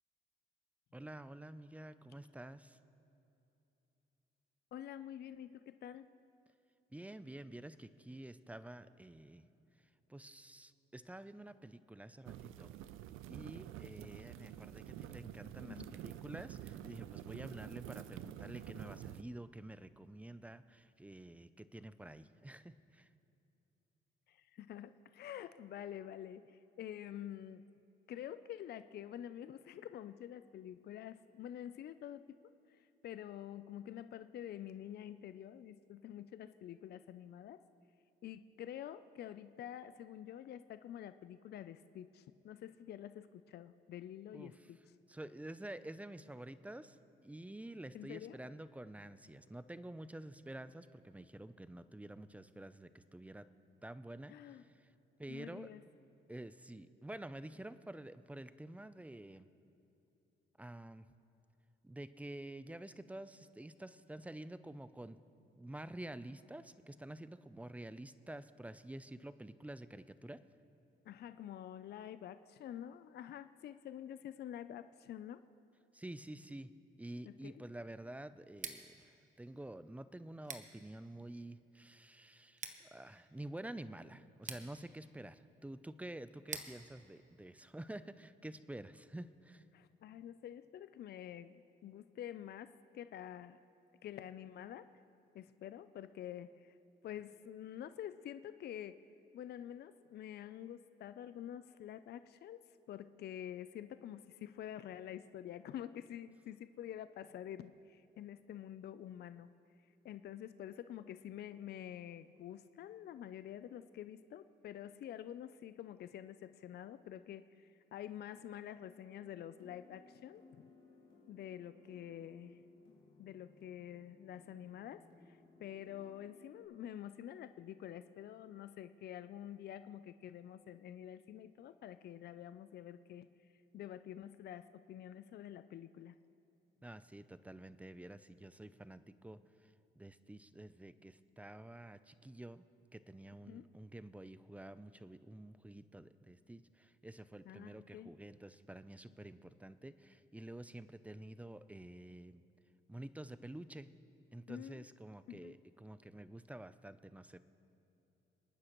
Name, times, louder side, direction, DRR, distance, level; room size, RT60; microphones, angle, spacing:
voice 1, 0.9-2.8 6.9-9.5 9.8-12.7 13.3-23.1 44.3-44.7 45.1-53.5 53.8-54.9 55.2-55.7 56.3-59.5 60.6-61.1 61.8-65.2 65.6-70.4 75.9-76.7 77.0-89.7 136.8-142.6 142.9-152.4 152.9-153.9 154.3-157.4, right 1 dB, 5° right, 13 dB, 0.4 m, -49 dB
voice 2, 4.7-6.1 15.7-15.9 24.3-27.6 28.1-37.6 38.2-44.8 47.9-48.4 54.3-54.6 55.3-55.8 71.0-75.4 77.2-77.5 89.7-93.6 94.0-94.9 95.3-96.8 97.0-99.0 99.3-102.6 102.9-109.5 110.0-120.7 121.3-122.6 123.2-133.3 133.7-136.2 143.5-143.6 147.5-148.1 154.5-154.9 155.3-155.5, left 10 dB, 55° left, 12 dB, 0.4 m, -48 dB
sound 1, 12.2-19.2, right 12 dB, 90° right, 0.4 m, -48 dB
Scissors, 78.5-88.3, right 5 dB, 40° right, 1.1 m, -53 dB
sound 2, 118.9-126.7, left 3 dB, 90° left, 3.3 m, -63 dB
28.5 x 9.5 x 3.0 m, 2.8 s
cardioid pair, 90°, 20 cm